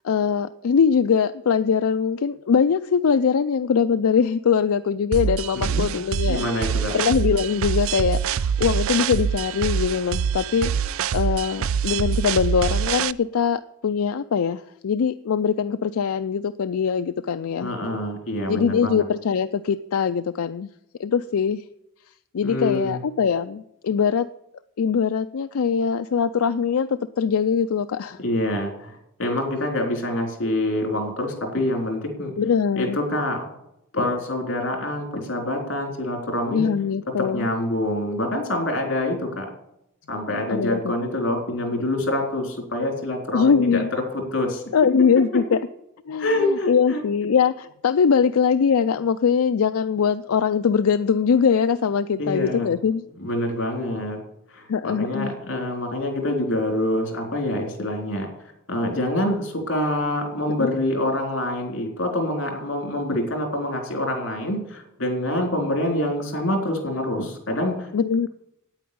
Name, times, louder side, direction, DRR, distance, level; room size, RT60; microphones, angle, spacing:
voice 1, 0.0-6.4 6.9-10.7 11.1-17.7 18.5-20.7 21.0-21.6 22.3-24.3 24.8-28.2 32.4-33.0 36.5-37.5 40.5-40.9 43.3-43.9 44.7-45.6 46.1-53.0 54.7-55.3 60.6-60.7 67.9-68.3, left 6 dB, 85° left, 10 dB, 0.4 m, -22 dB
sound 1, 5.1-13.1, right 7 dB, 75° right, 0.4 m, -25 dB
voice 2, 5.5-5.9 6.3-7.0 17.6-19.0 22.4-23.0 28.2-32.3 32.8-33.5 33.9-36.7 37.2-39.5 40.1-44.6 45.2-45.4 46.2-47.0 52.2-52.7 53.2-54.2 54.5-58.3 58.7-67.9, left 1 dB, 60° left, 2 dB, 3.8 m, -26 dB
9.4 x 9.0 x 8.5 m, 0.80 s
head